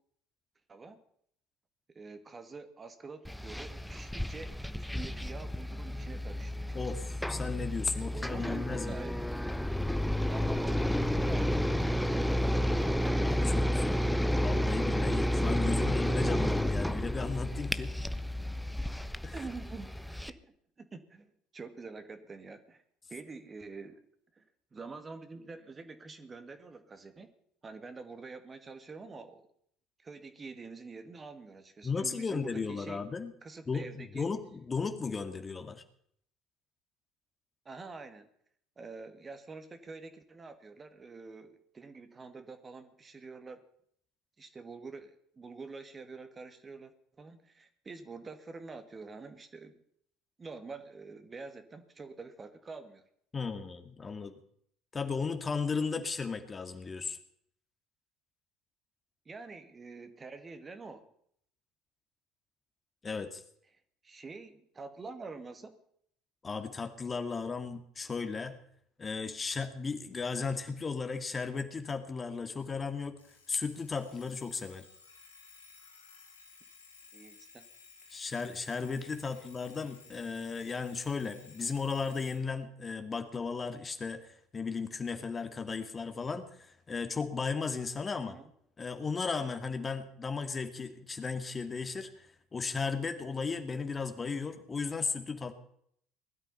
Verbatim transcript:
Tava. E, kazı askıda tutuyordu. Piştikçe üstündeki yağ bulgurun içine karıştı. Of, sen ne diyorsun? O inanılmaz abi. Çok güzel. Vallahi billahi şu an gözümün önünde canlandı yani. Öyle bir anlattın ki. Çok güzel hakikaten ya. Şeydi, e, zaman zaman bizimkiler özellikle kışın gönderiyorlar kazeni. Hani ben de burada yapmaya çalışıyorum ama o köydeki yediğimizin yerini almıyor açıkçası. Nasıl Çünkü bizim buradaki gönderiyorlar şey abi? kısıtlı Don- evdeki. donuk, donuk mu gönderiyorlar? Aha aynen. Ee, ya sonuçta köydekiler ne yapıyorlar? Ee, dediğim gibi tandırda falan pişiriyorlar. İşte bulgur bulgurla şey yapıyorlar, karıştırıyorlar falan. Biz burada fırına atıyor hanım. İşte normal e, beyaz etten çok da bir farkı kalmıyor. Hmm, anladım. Tabii onu tandırında pişirmek lazım diyorsun. Yani e, tercih edilen o. Evet. Şey tatlılar nasıl? Abi tatlılarla aram şöyle. E, şe- bir Gaziantep'li olarak şerbetli tatlılarla çok aram yok. Sütlü tatlıları çok severim. İyi işte. Şer, şerbetli tatlılardan e, yani şöyle bizim oralarda yenilen e, baklavalar işte ne bileyim künefeler, kadayıflar falan e, çok baymaz insanı Hı ama hı. e, ona rağmen hani ben damak zevki kişiden kişiye değişir. O şerbet olayı beni biraz bayıyor. O yüzden sütlü tatlı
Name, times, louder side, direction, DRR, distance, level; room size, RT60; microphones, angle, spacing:
voice 1, 0.7-1.0 1.9-6.9 8.1-9.6 10.3-12.4 19.3-20.0 20.3-22.8 23.1-24.0 24.4-24.5 24.7-27.3 27.6-29.5 30.0-33.0 33.4-34.3 37.6-38.3 38.8-43.6 44.4-49.8 50.4-53.1 59.3-61.1 64.0-65.8 77.1-77.6 78.1-78.2 88.3-88.5, right 4 dB, 25° right, 8 dB, 2.2 m, -46 dB
heater start, 3.2-20.3, equal, 5° left, 1.0 m, -31 dB
voice 2, 6.7-9.0 13.2-14.0 14.4-17.9 19.2-19.3 31.8-33.3 33.7-35.8 53.3-54.3 54.9-57.2 63.0-63.4 66.4-68.5 69.0-73.2 73.5-74.9 78.1-88.4 88.8-95.6, left 4 dB, 25° left, 8 dB, 2.2 m, -35 dB
Alarm, 73.2-82.4, left 5 dB, 90° left, 3.0 m, -57 dB
20.0 x 13.0 x 5.7 m, 0.66 s
figure-of-eight pair, 60°, 0 cm